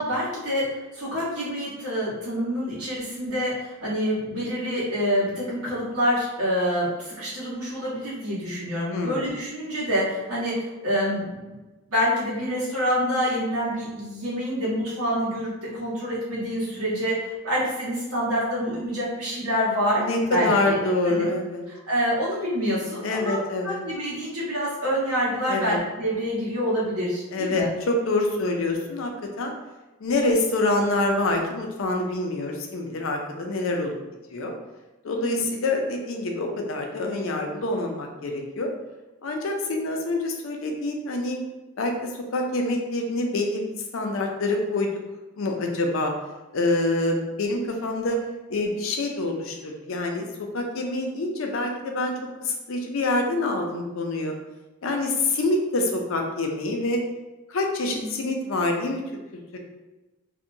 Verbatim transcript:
Belki de sokak yemeği ta tanımının içerisinde, hani, belirli, eee, birtakım kalıplar, eee, sıkıştırılmış olabilir diye düşünüyorum. Böyle Hımm. düşününce de, hani, emm, belki de bir restoranda yenilen bir yemeğin de mutfağını görüp de kontrol etmediğin sürece belki senin standartlarına uymayacak bir şeyler var Ne belki, kadar doğru, hani. evet. Eee, onu bilmiyorsun ama Evet, sokak evet. yemeği deyince biraz ön yargılar Evet. belki devreye giriyor olabilir, değil mi? Evet, çok doğru söylüyorsun. Hakikaten ne restoranlar var ki mutfağını bilmiyoruz. Kim bilir arkada neler olup bitiyor. Dolayısıyla dediğin gibi o kadar da ön yargılı olmamak gerekiyor. Ancak senin az önce söylediğin, hani, belki de sokak yemeklerini belli bir standartlara koyduk mu acaba? Eee, benim kafamda, eee, bir şey de oluşturdu. Yani sokak yemeği deyince belki de ben çok kısıtlayıcı bir yerden aldım konuyu. Yani simit de sokak yemeği ve kaç çeşit simit var değil mi Türk kültüründe?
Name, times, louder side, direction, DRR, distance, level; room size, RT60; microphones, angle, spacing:
voice 1, 0.0-11.4 11.9-20.0 20.3-21.3 21.9-27.7 35.1-35.5 57.8-58.2, equal, 85° right, -8 dB, 1.3 m, -27 dB
voice 2, 8.9-9.3 20.0-21.6 23.0-23.8 25.5-25.8 27.3-29.1 29.4-29.5 30.0-33.9 34.3-34.5 35.0-38.7 39.2-41.4 41.8-41.9 42.3-43.7 43.9-44.9 45.4-46.1 46.5-48.2 48.5-50.3 50.5-52.1 52.4-54.3 54.8-57.0 57.5-59.0 59.5-59.6, left 2 dB, 65° left, 2 dB, 0.4 m, -26 dB
2.7 x 2.1 x 2.6 m, 1.1 s
head